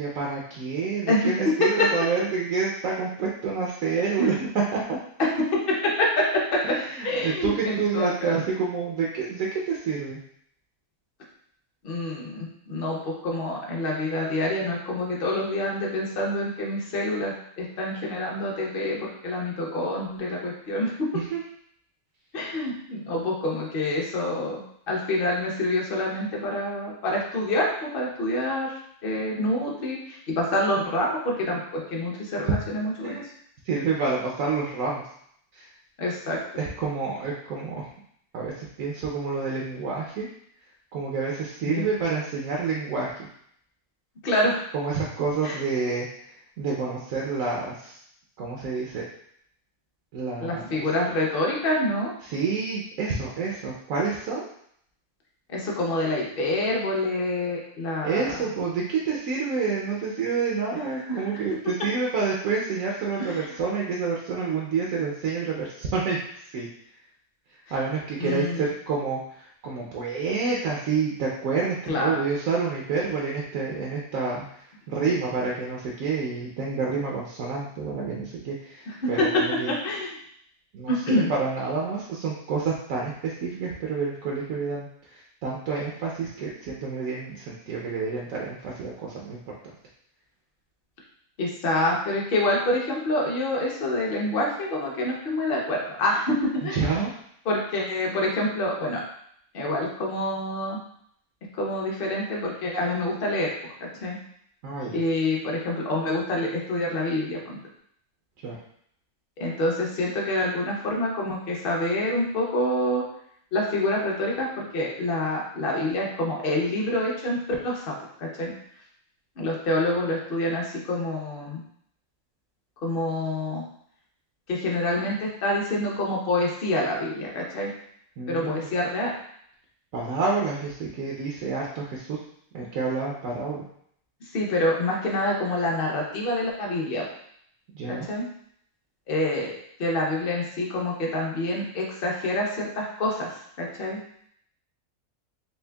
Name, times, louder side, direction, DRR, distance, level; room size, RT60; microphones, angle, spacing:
voice 1, 0.0-4.4 4.7-4.8 6.6-10.2 21.1-21.4 32.4-32.6 33.0-33.2 33.6-35.0 35.5-35.7 36.6-37.9 38.3-40.3 40.9-43.3 44.7-46.3 46.6-48.0 48.4-49.1 50.1-50.8 52.3-54.5 58.0-66.7 67.7-79.7 80.7-89.4 96.7-97.1 104.6-105.0 108.4-108.6 128.2-128.7 129.9-132.2 132.5-133.6 137.7-138.1, right 4 dB, 75° right, -3 dB, 1.0 m, -28 dB
voice 2, 5.2-6.8 7.0-8.4 11.8-21.1 22.3-28.7 29.0-33.2 36.0-36.4 41.6-41.9 44.2-44.6 45.4-45.6 50.4-52.1 55.5-58.4 61.1-61.3 63.2-63.5 68.2-68.6 71.9-72.1 78.9-80.2 80.9-81.3 91.4-96.4 96.6-96.8 97.5-99.0 99.5-100.8 101.5-103.5 104.0-104.2 104.9-107.6 109.4-113.0 113.5-117.4 117.6-118.5 119.4-121.6 122.8-123.6 124.5-127.7 128.3-129.1 134.3-137.0 137.9-138.3 139.1-139.5 139.8-144.0, left 1 dB, 45° left, -2 dB, 0.9 m, -27 dB
4.3 x 3.1 x 2.3 m, 0.68 s
omnidirectional pair, 1.5 m